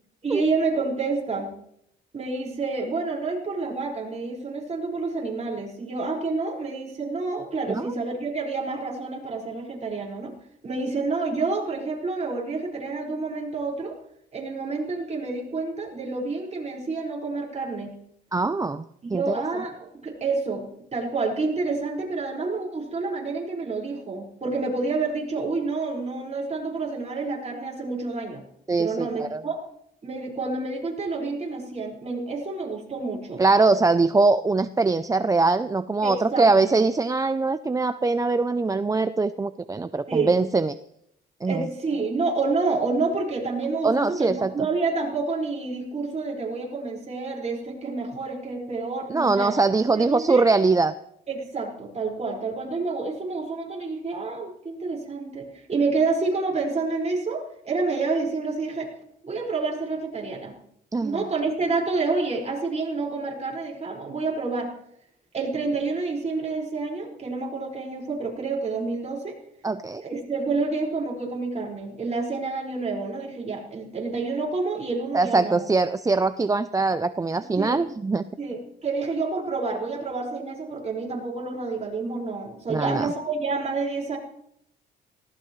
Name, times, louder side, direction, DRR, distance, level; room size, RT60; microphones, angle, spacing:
voice 1, 0.2-1.5 2.1-10.3 10.6-14.0 14.3-17.9 19.0-20.6 20.9-28.4 28.8-29.6 30.0-33.4 36.0-36.8 40.1-40.4 41.5-49.6 49.9-50.4 51.3-58.9 59.2-60.5 61.0-64.7 65.3-69.4 70.0-75.6 77.4-77.8 78.4-84.2, right 3 dB, 35° right, -2 dB, 5.2 m, -28 dB
voice 2, 18.3-18.8 19.1-19.4 28.7-29.4 33.4-40.8 41.4-41.7 43.8-44.7 49.1-50.9 60.9-61.2 69.6-70.0 75.1-78.3 82.7-83.1, right 3 dB, 15° right, 12 dB, 0.5 m, -22 dB
19.0 x 17.0 x 3.2 m, 0.75 s
cardioid pair, 90°, 20 cm